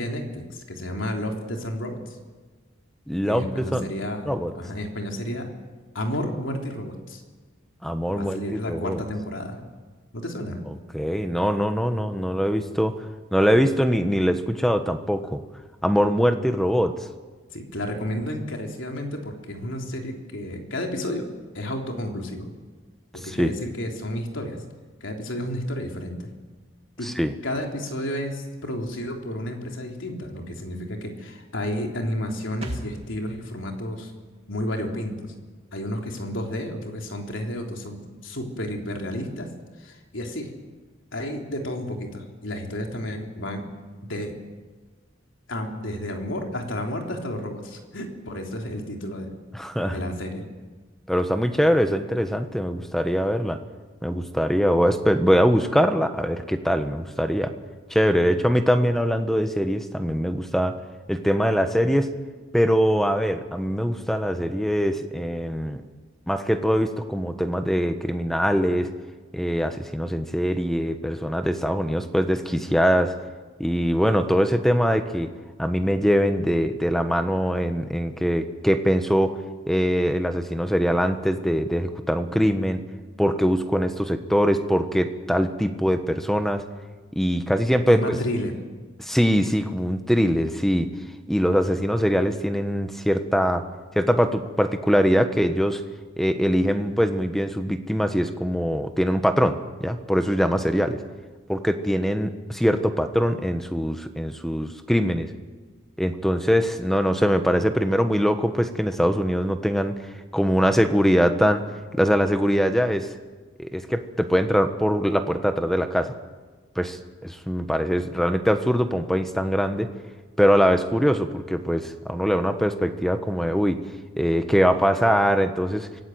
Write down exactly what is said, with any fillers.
de Netflix que se llama Love, Death and Robots. Y en Love, Death español and sería, ajá, Robots. en español sería Amor, Muerte y Robots. Amor, Va a muerte y salir la cuarta robots. temporada. ¿No te suena? Ok, no, no, no, no, no lo he visto, no lo he visto ni, ni lo he escuchado tampoco. Amor, muerte y robots. Sí, te la recomiendo encarecidamente porque es una serie que cada episodio es autoconclusivo. Lo que quiere Sí, decir que son historias. Cada episodio es una historia diferente. Y sí. cada episodio es producido por una empresa distinta, lo que significa que hay animaciones y estilos y formatos muy variopintos. Hay unos que son dos D, otros que son tres D, otros son súper hiper realistas. Y así, hay de todo un poquito. Y las historias también van de, ah, desde el amor hasta la muerte hasta los robots. Por eso es el título de, de la serie. Pero está muy chévere, está interesante, me gustaría verla. Me gustaría, voy a, espe- voy a buscarla a ver qué tal, me gustaría. Chévere, de hecho a mí también hablando de series, también me gusta el tema de las series, pero a ver, a mí me gustan las series, em, más que todo he visto como temas de criminales, eh, asesinos en serie, personas de Estados Unidos pues desquiciadas, y bueno, todo ese tema de que a mí me lleven de, de la mano en, en que, qué pensó eh, el asesino serial antes de, de ejecutar un crimen, por qué busco en estos sectores, por qué tal tipo de personas, y casi siempre Tema pues thriller. sí, sí, como un thriller, sí, y los asesinos seriales tienen cierta, cierta partu- particularidad que ellos eh, eligen pues muy bien sus víctimas y es como, tienen un patrón, ¿ya? Por eso se llama seriales, porque tienen cierto patrón en sus, en sus crímenes. Entonces, no, no sé, me parece primero muy loco pues que en Estados Unidos no tengan como una seguridad tan, o sea, la seguridad ya es, es que te puede entrar por la puerta de atrás de la casa. Pues eso me parece realmente absurdo para un país tan grande, pero a la vez curioso porque pues a uno le da una perspectiva como de, uy, eh, ¿qué va a pasar? Entonces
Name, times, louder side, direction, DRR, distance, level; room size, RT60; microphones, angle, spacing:
voice 1, 0.0-2.0 3.2-5.5 5.9-7.2 8.1-9.6 10.1-10.6 17.5-21.3 21.5-22.5 23.1-24.6 25.0-26.3 27.0-27.1 27.4-34.1 34.5-35.3 35.7-39.5 39.8-40.5 41.1-43.6 44.1-44.3 45.5-49.3 49.9-50.4 87.9-88.5, left 1 dB, 70° left, 2 dB, 3.6 m, -31 dB
voice 2, 3.1-3.8 4.2-4.5 7.8-9.0 10.9-12.9 13.3-15.4 15.8-16.9 23.4-23.5 27.0-27.3 49.5-50.0 51.1-53.6 54.0-57.5 57.9-60.7 61.1-62.1 62.5-65.8 66.3-68.9 69.3-73.1 73.6-75.3 75.6-79.3 79.7-82.8 83.2-86.6 87.1-88.2 89.0-90.9 91.3-93.6 93.9-95.8 96.2-101.0 101.5-105.3 106.0-109.9 110.3-111.6 112.0-113.1 113.6-116.1 116.7-119.9 120.4-123.8 124.2-125.9, equal, ahead, 8 dB, 1.2 m, -22 dB
sound 1, 32.6-36.1 36.4-36.5, right 1 dB, 30° right, 2.1 m, -41 dB
25.5 x 18.0 x 8.0 m, 1.3 s
head